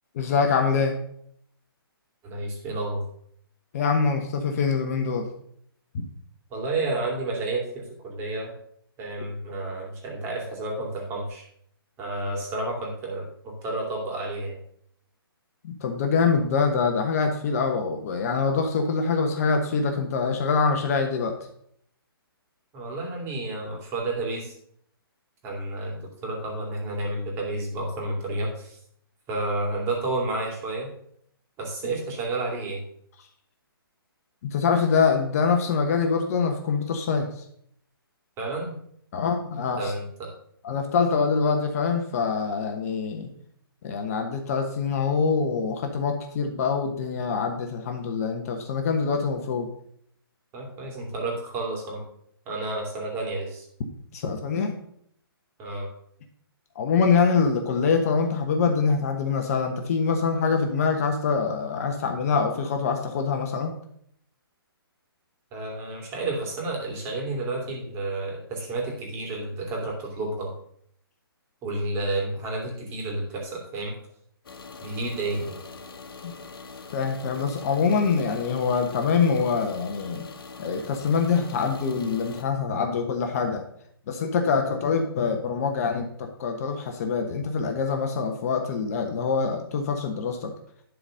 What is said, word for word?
ازيك عامل ايه؟ كويس، ايه الأخبار؟ إيه يا عم مختفي فين اليومين دول؟ والله أنا عندي مشاريع كتير في الكلية. فاهم؟ آه، مش أنت عارف حسابات ما بترحمش. آه، الصراحة كنت مضطر أطبق عليها يعني. طب ده جامد، ده ده ده حاجة هتفيد أوي يعني، هو ضغط وكل حاجة بس حاجة هتفيدك. انت شغال على مشاريع إيه دلوقتي؟ والله عندي آه، مشروع داتابيز. كان الدكتورة طالبة إن إحنا نعمل داتابيز بأكتر من طريقة، فده طول معايا شوية، بس قشطة شغال عليه يعني. انت تعرف ده ده نفس مجالي برضه، أنا في كمبيوتر ساينس. فعلا؟ اه آه، ده أنت. أنا في تالتة بقى دلوقتي فاهم، ف يعني يعني عديت تلات سنين أهو وخدت مواد كتير بقى والدنيا عدت الحمد لله. انت في سنة كام دلوقتي المفروض؟ طيب كويس، أنت قربت تخلص أهو. أنا سنة تانية لسه. سنة تانية؟ آه. عموما يعني الكلية طالما انت حاببها الدنيا هتعدي منها سهلة. انت في مثلا حاجة في دماغك عايز ت- عايز تعملها او في خطوة عايز تاخدها مثلا؟ آه، مش عارف، بس أنا اللي شاغلني دلوقتي التسليمات الكتير اللي الدكاترة بتطلبها، والامتحانات الكتير اللي بتحصل. فاهم؟ دي دي بتضايقني. فاهم فاهم بس عموما يعني هو تمام، هو يعني التسليمات دي هتعدي والامتحانات هتعدي وكل حاجة. بس انت ك- كطالب برمجة، يعني انت كطالب حاسبات، انت في الأجازة مثلا أو في وقت ال- اللي هو طول فترة دراستك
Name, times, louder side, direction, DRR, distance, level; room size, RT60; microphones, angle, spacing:
voice 1, 0.1-1.0 3.7-5.3 15.6-21.4 31.8-31.9 34.4-37.5 39.1-39.9 40.6-43.3 43.8-49.7 54.1-54.8 56.7-63.8 76.2-76.3 76.9-80.2 80.6-83.6 84.1-90.5, left 5 dB, 40° left, 4 dB, 1.1 m, -24 dB
voice 2, 2.2-3.0 6.5-8.5 9.0-11.4 12.0-14.6 22.7-24.5 25.4-28.8 29.3-30.9 31.6-32.8 38.4-38.7 39.8-40.3 50.5-52.0 52.5-53.7 55.6-55.9 65.5-70.5 71.6-73.9 74.8-75.6, right 2 dB, 20° right, -1 dB, 2.5 m, -31 dB
sound 1, 74.4-82.4, left 4 dB, 65° left, 1.6 m, -42 dB
11.0 x 4.2 x 6.3 m, 0.68 s
hypercardioid pair, 155°, 13 cm